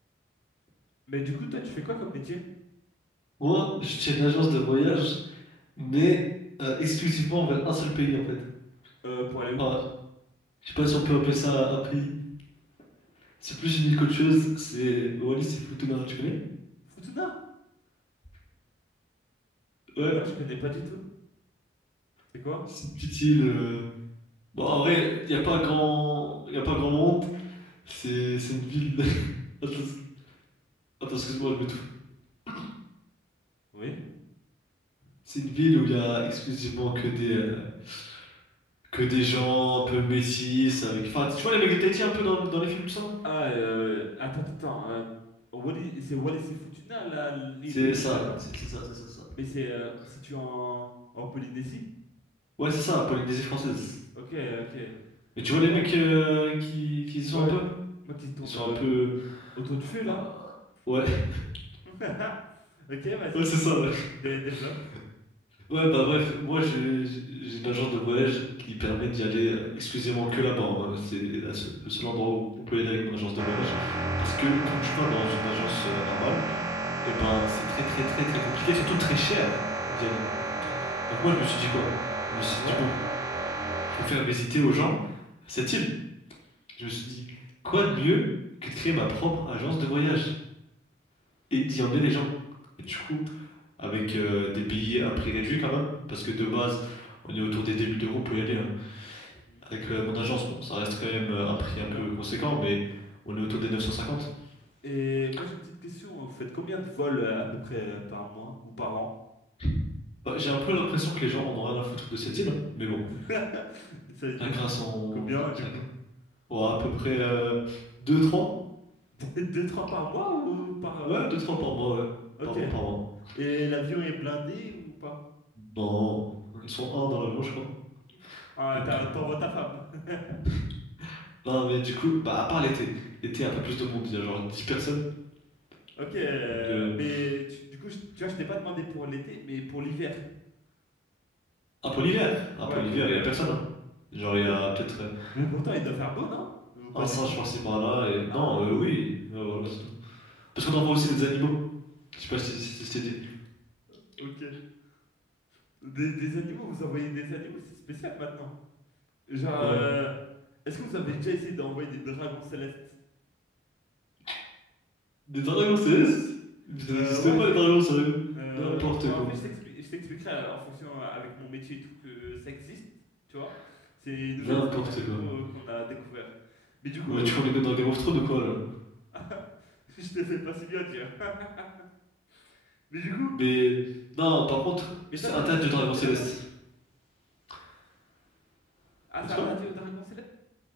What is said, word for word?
Mais du coup, toi, tu fais quoi comme métier? Moi, je tiens une agence de voyage, mais euh, exclusivement vers un seul pays en fait. Euh, pour aller où? Enfin, je sais pas si on peut appeler ça un pays. C'est plus une île qu'autre chose. C'est au Wallis, c'est Futuna, tu connais? Futuna? Non, Ouais, je connais pas du tout. C'est quoi? c'est une petite île. euh, Bon, en vrai, il n'y a pas grand, y a pas grand monde. C'est c'est une ville. Attends, attends, excuse-moi, je m'étouffe. Oui. C'est une ville où il y a exclusivement que des, euh, que des gens un peu métis, avec. Enfin, tu vois les mecs de Tahiti un peu dans, dans les films, tout ça? Non. Ah, euh, attends, attends, attends. euh, Wallis- c'est Wallis et Futuna, là, l'île C'est ça, principale. c'est c'est ça, c'est ça, c'est ça. Mais c'est euh, situé en, en Polynésie? Ouais, c'est ça, Polynésie française. Ok, ok. Mais tu vois les mecs euh, qui, qui y sont un Ouais. peu? Moi qui Ils tourne sont un euh, peu. autour du feu, là. Ouais, Ok, ouais, c'est vas-y. ça, ouais. Dé- Développe. Ouais, bah bref, moi j'ai j'ai- j'ai une agence de voyage qui permet d'y aller euh, exclusivement que là-bas. Hein. C'est la seule- le seul endroit où on peut aller avec une agence de voyage. Parce que quand tu vas dans une agence euh, normale, et ben c'est très très très très compliqué, surtout très cher d'y aller. Donc moi je me suis dit quoi? Je me suis dit Ouais. bon, je vais faire visiter aux gens cette île. Je me suis dit, quoi de mieux que de créer ma propre agence de voyage et d'y emmener les gens. Et du coup, avec euh, des billets à prix réduit quand même, parce que de base, on est autour des deux mille euros pour y aller. Hein. Avec euh, mon agence, bon, ça reste quand même euh, un prix un peu conséquent, mais on est autour des neuf cent cinquante. Et moi j'ai une petite question. Vous faites combien de vols euh, à peu près euh, par mois ou par an? Bah, j'ai un peu l'impression que les gens en ont rien à foutre de cette île, hein. Mais bon, Ça veut dire chacun son. combien du coup? Chacun. Bon, à peu près euh, deux trois. Deux, trois par mois ou par... euh, Ouais, deux trois par mois, ouais. Par Ok. mois, par mois. Et l'avion est blindé ou pas? Non, ils sont un dans l'avion, je crois. Ah, Donc, t'as- euh, t'envoies ta femme. non, mais du coup, bah, à part l'été, l'été, un peu plus de monde, il y a genre dix personnes. Ok, Donc, euh, euh, mais tu- du coup, je- tu vois, je t'ai pas demandé pour l'été, mais pour l'hiver. un peu l'hiver. Un peu Ouais, pour l'hiver, il y a l'hiver. personne. Hein. Genre, il y a peut-être euh, Mais pourtant, il doit faire beau, non? Ou pas un du tout? singe par-ci par-là. Et... Non, euh, Ah, oui. euh, voilà, c'est tout. Parce qu'on envoie aussi des animaux. Je sais pas si si- si c'était dit. ok. Des, des animaux, vous envoyez des animaux, c'est spécial maintenant. Genre, Ouais. euh, est-ce que vous avez déjà essayé d'envoyer des dragons célestes? Des dragons célestes? Ça Euh, n'existe pas, les ouais. dragons, sérieux. Euh, N'importe bah, en fait, quoi. je t'expli- je t'expliquerai euh, en fonction euh, avec mon métier et tout que ça existe, tu vois. C'est une nouvelle espèce N'importe quoi. d'animaux euh, qu'on a découvert. Mais du coup, Ouais, tu connais euh, dans Game of Thrones ou quoi, là? je te fais pas si bien dire. Mais du coup, Mais. Non, par contre, mais toi, c'est t'as déjà interdit de essayé dragon d'envoyer là-bas? céleste. Ah, c'est N'est-ce pas? interdit aux dragons célestes?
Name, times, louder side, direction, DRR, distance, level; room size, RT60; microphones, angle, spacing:
voice 1, 1.1-2.4 9.0-9.6 17.0-17.3 20.0-21.0 22.4-22.6 33.7-34.2 43.2-45.0 45.5-48.4 49.4-51.8 54.1-54.9 55.7-55.9 57.3-57.6 58.1-58.7 59.6-60.2 61.8-62.3 62.8-63.8 64.2-64.7 82.6-82.8 99.5-99.6 101.8-102.0 104.8-109.1 113.0-114.6 115.1-115.9 119.2-121.6 122.4-122.8 123.3-125.2 128.6-130.4 136.0-140.2 142.7-143.2 144.3-144.5 145.3-146.5 146.7-147.4 148.3-148.7 152.3-152.4 153.9-154.5 155.8-157.6 157.9-158.5 159.3-160.1 160.7-162.7 166.9-167.6 168.3-169.4 169.7-171.8 172.0-172.8 173.3-173.5 174.0-176.2 176.8-177.4 179.1-179.4 179.9-181.6 182.3-182.4 182.9-183.3 185.2-185.7 186.0-186.1 189.1-190.2, left 1 dB, 65° left, 0 dB, 3.0 m, -33 dB
voice 2, 3.4-5.1 5.8-6.2 6.6-8.4 9.6-9.7 10.6-12.1 13.4-16.3 20.0-20.1 23.0-23.8 24.5-29.3 29.6-29.9 31.0-31.8 32.5-32.7 35.3-38.3 38.9-43.1 47.7-49.2 52.6-54.0 55.4-57.6 58.4-59.6 60.4-60.5 60.9-61.4 63.3-64.0 64.5-64.8 65.7-76.7 77.0-79.6 79.9-80.2 80.6-81.9 82.3-82.9 83.9-85.1 85.5-85.9 86.8-87.2 87.6-88.2 88.6-90.3 91.5-92.2 92.8-93.5 93.8-99.3 99.7-104.3 109.6-109.7 110.2-113.0 114.4-115.3 116.5-118.5 121.0-122.0 122.5-122.9 125.6-127.7 128.2-128.5 130.5-130.6 131.0-135.0 136.7-136.9 141.8-143.6 144.1-145.4 146.9-151.5 152.1-153.3 159.6-159.8 164.3-164.4 165.3-166.3 166.7-168.2 168.6-169.3 174.4-175.2 177.1-178.6 183.3-183.7 184.1-186.4 187.5-187.6 189.2-189.5, equal, 35° left, -2 dB, 3.6 m, -27 dB
sound 1, 73.4-84.1, right 2 dB, 20° right, 1.2 m, -31 dB
11.0 x 6.5 x 8.7 m, 0.80 s
head